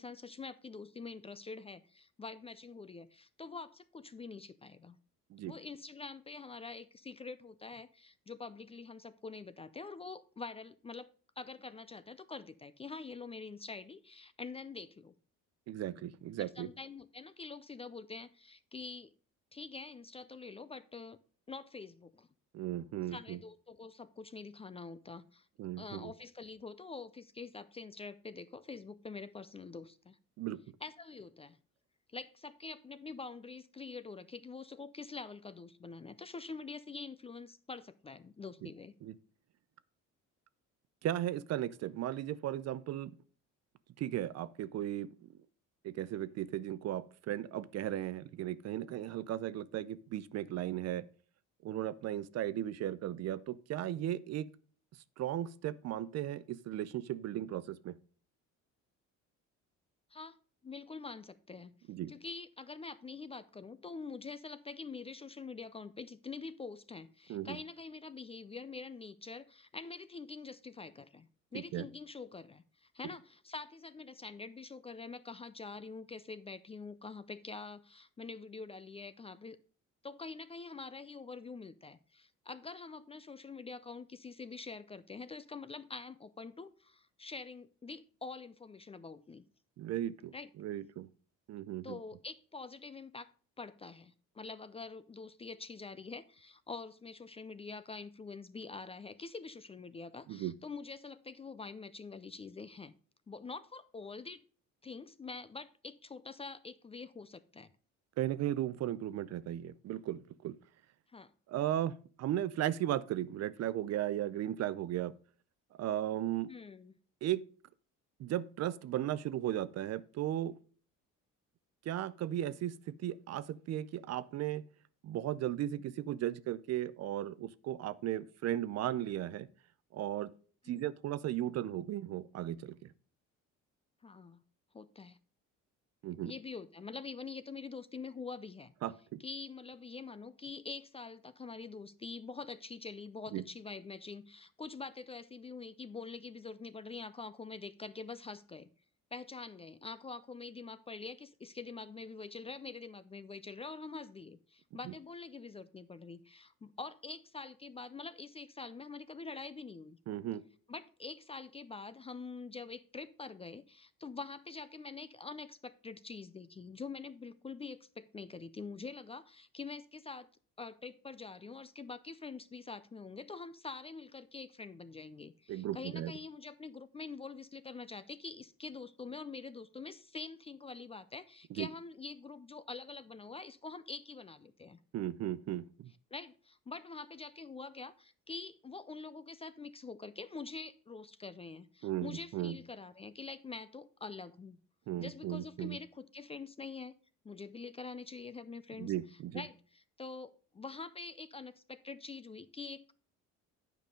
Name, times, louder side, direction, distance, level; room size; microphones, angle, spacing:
voice 1, 0.0-5.0 5.5-15.1 16.4-19.1 19.5-21.2 21.5-22.3 23.1-25.5 25.8-30.2 30.8-31.6 32.1-38.9 60.1-60.4 60.6-61.7 62.1-79.6 80.0-89.4 90.3-90.5 91.8-93.3 93.6-102.9 103.3-104.4 104.8-107.7 111.1-111.3 116.5-117.0 130.7-130.8 134.0-134.4 134.7-135.2 136.2-138.7 139.2-148.7 149.1-160.0 160.7-170.3 170.6-184.8 186.1-194.6 195.0-196.9 197.2-202.9, left 4 dB, 20° left, 0.4 m, -46 dB
voice 2, 15.7-16.7 22.5-23.4 25.6-26.1 30.4-30.6 38.6-38.7 39.0-39.2 41.0-43.1 44.0-45.3 45.8-51.1 51.6-54.5 55.2-58.0 61.9-62.1 67.3-67.6 71.5-71.9 89.8-91.1 91.5-92.0 100.3-100.6 108.2-110.6 111.5-111.9 112.2-115.2 115.8-116.5 117.2-117.4 118.2-120.5 121.9-124.6 125.0-129.5 129.9-130.3 130.7-132.9 136.0-136.3 138.8-139.2 143.3-143.4 154.7-154.9 160.1-160.4 175.5-176.1 181.6-181.7 184.9-185.9 191.8-192.6 194.9-195.8 198.8-199.5, right 12 dB, 55° right, 0.5 m, -36 dB
9.1 x 5.3 x 5.1 m
cardioid pair, 115°, 31 cm